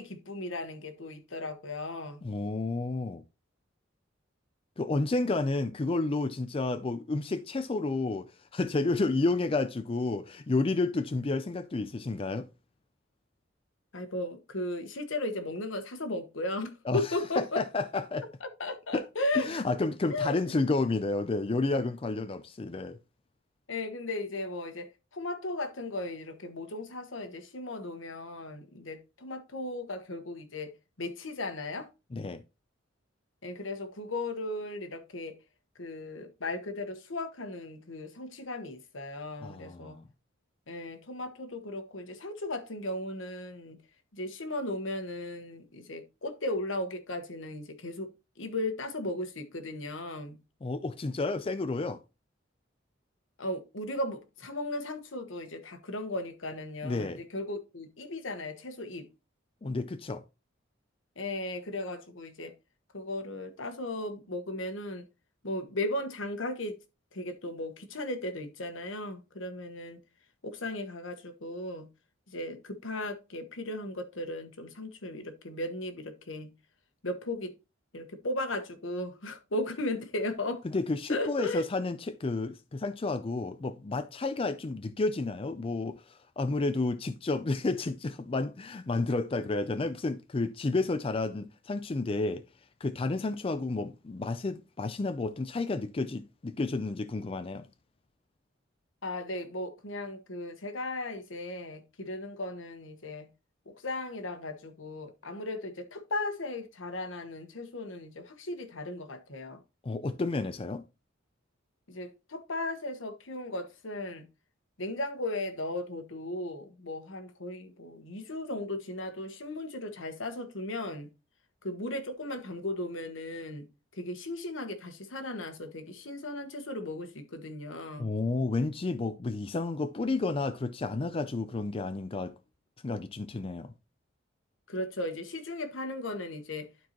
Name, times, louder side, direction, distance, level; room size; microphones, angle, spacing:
voice 1, 0.0-2.2 13.9-17.6 18.4-19.6 20.1-20.3 23.7-31.9 33.4-35.4 35.8-40.0 40.7-43.8 44.1-48.1 48.4-50.4 53.4-59.1 61.2-62.5 62.9-65.1 65.4-66.8 67.1-70.0 70.4-71.9 72.3-76.5 77.0-77.5 77.9-80.6 81.1-81.6 99.0-103.3 103.7-109.6 111.9-114.2 114.8-121.1 121.6-123.7 123.9-128.1 134.7-136.7, left 1 dB, 80° left, 1.3 m, -36 dB
voice 2, 2.2-3.2 4.8-12.5 16.9-17.0 17.4-18.2 18.9-19.0 19.3-23.0 32.1-32.4 39.4-40.0 50.6-52.0 56.8-57.2 59.6-60.2 80.6-92.4 92.8-97.7 109.8-110.8 128.0-132.3 132.8-133.7, left 3 dB, 30° left, 0.4 m, -31 dB
11.5 x 4.6 x 2.9 m
head